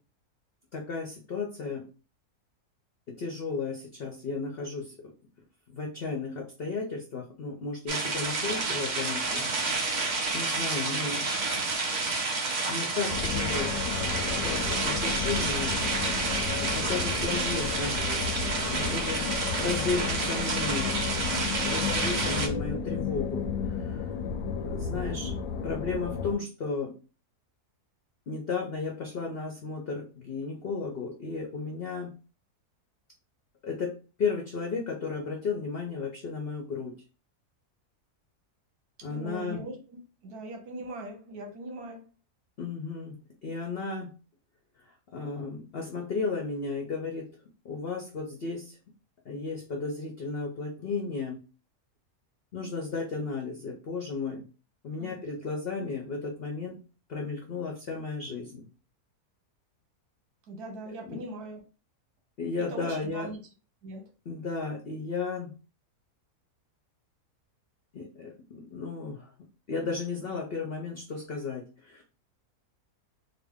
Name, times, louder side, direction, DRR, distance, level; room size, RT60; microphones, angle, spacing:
voice 1, 0.7-1.9 3.1-5.0 5.7-9.5 10.3-11.4 12.7-13.7 14.3-15.7 16.0-18.2 18.7-21.3 21.6-24.1 24.6-25.3 25.6-26.9 28.3-32.1 33.6-36.9 39.0-39.6 42.6-43.2 43.4-44.1 44.8-47.3 47.6-48.8 49.2-51.4 52.5-54.4 54.8-56.8 57.1-58.7 60.9-61.2 62.4-63.3 64.3-65.5 67.9-69.3 69.7-72.0, left 4 dB, 55° left, 1 dB, 0.7 m, -34 dB
sound 1, 7.9-22.5, right 3 dB, 60° right, 0.5 m, -30 dB
sound 2, 13.1-26.3, left 6 dB, 75° left, 1.0 m, -33 dB
voice 2, 39.1-42.0 55.0-55.1 60.5-61.6 62.6-63.4 63.8-64.1, right 2 dB, 85° right, 1 dB, 1.4 m, -40 dB
3.7 x 2.1 x 3.5 m, 0.34 s
omnidirectional pair, 1.7 m